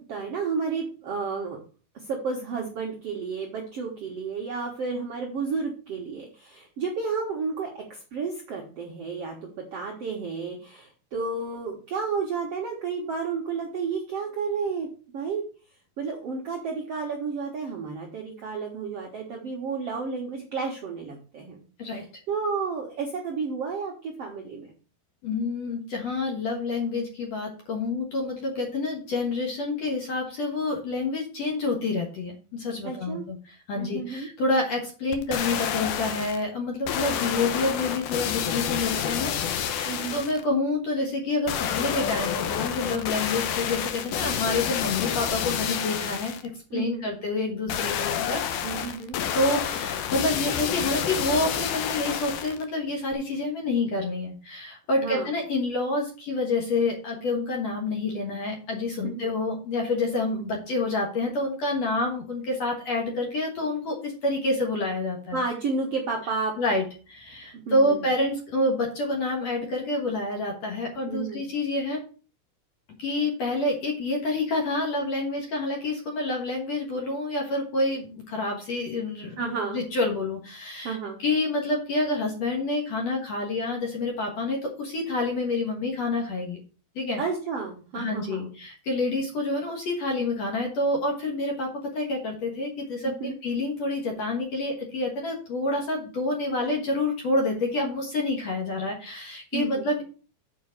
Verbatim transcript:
होता है ना हमारे सपोज हस्बैंड के लिए, बच्चों के लिए या फिर हमारे बुजुर्ग के लिए, जब भी हम उनको एक्सप्रेस करते हैं या तो बताते हैं, तो क्या हो जाता है ना, कई बार उनको लगता है ये क्या कर रहे हैं भाई। मतलब उनका तरीका अलग हो जाता है, हमारा तरीका अलग हो जाता है, तभी वो लव लैंग्वेज क्लैश होने लगते हैं। राइट। तो ऐसा कभी हुआ है आपके फैमिली में? उम, जहाँ लव लैंग्वेज की बात कहूँ तो मतलब कहते हैं ना जनरेशन के हिसाब से वो लैंग्वेज चेंज होती रहती है, सच अच्छा। बताऊँ तो। हाँ हम्म, जी, हम्म, थोड़ा एक्सप्लेन करने का तरीका है अ, मतलब थोड़ा बिहेवियर में भी थोड़ा डिफरेंस मिलता है। तो मैं कहूँ तो जैसे कि अगर पहले के टाइम में जो लव लैंग्वेज थे जैसे कहते हैं ना हमारे जो मम्मी-पापा को मैंने देखा है एक्सप्लेन हम्म, करते हुए एक-दूसरे के ऊपर हम्म, हम्म, तो मतलब ये है कि हालाँकि वो अपने मन में यही सोचते हैं मतलब ये सारी चीज़ें हमें नहीं करनी है। बट कहते हैं हाँ। ना इन-लॉज़ की वज़ह से अ, कि उनका नाम नहीं लेना है, अजी सुनते हम्म, हो या फिर जैसे हम बच्चे हो जाते हैं तो उनका नाम उनके साथ ऐड करके तो उनको इस तरीके से बुलाया जाता है। हाँ, चुन्नू के पापा। राइट। हम्म, तो हम्म, पेरेंट्स अ, बच्चों का नाम ऐड करके बुलाया जाता है और हम्म, दूसरी चीज़ ये है कि पहले एक ये तरीका था लव लैंग्वेज का, हालाँकि इसको मैं लव लैंग्वेज बोलूँ या फिर कोई खराब सी र हाँ, हाँ, रिचुअल बोलूँ, हाँ, हाँ, कि मतलब कि अगर हस्बैंड ने खाना खा लिया, जैसे मेरे पापा ने, तो उसी थाली में मेरी मम्मी खाना खाएँगी, ठीक है? अच्छा, हाँ, हाँ हाँ, जी, हाँ, कि लेडीज़ को जो है ना उसी थाली में खाना है तो और फिर मेरे पापा पता है क्या करते थे कि जैसे अपनी हम्म, फीलिंग थोड़ी जताने के लिए कि कहते हैं ना थोड़ा-सा दो निवाले ज़रूर छोड़ देते कि अब मुझसे नहीं खाया जा रहा है, कि हम्म, मतलब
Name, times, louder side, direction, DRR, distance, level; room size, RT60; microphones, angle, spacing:
voice 1, 0.0-1.6 1.9-14.9 15.1-15.4 16.0-21.6 22.3-24.7 32.8-33.2 33.7-34.3 39.8-40.3 46.7-47.2 48.6-49.2 55.0-55.3 59.0-59.3 65.3-66.5 67.7-68.1 71.1-71.5 79.4-79.8 80.8-81.2 87.2-88.5 93.0-93.4 99.5-99.9, right 5 dB, 65° right, 0 dB, 1.5 m, -31 dB
voice 2, 25.2-48.4 49.3-65.4 66.6-66.8 67.1-72.0 73.0-86.6 87.0-87.2 88.0-100.0, left 2 dB, 55° left, 1 dB, 2.1 m, -28 dB
sound 1, 35.1-36.4 36.9-40.4 41.5-46.5 47.7-52.7 53.1-53.2, left 9 dB, 70° left, 2.0 m, -29 dB
7.0 x 5.0 x 6.4 m, 0.37 s
omnidirectional pair, 4.5 m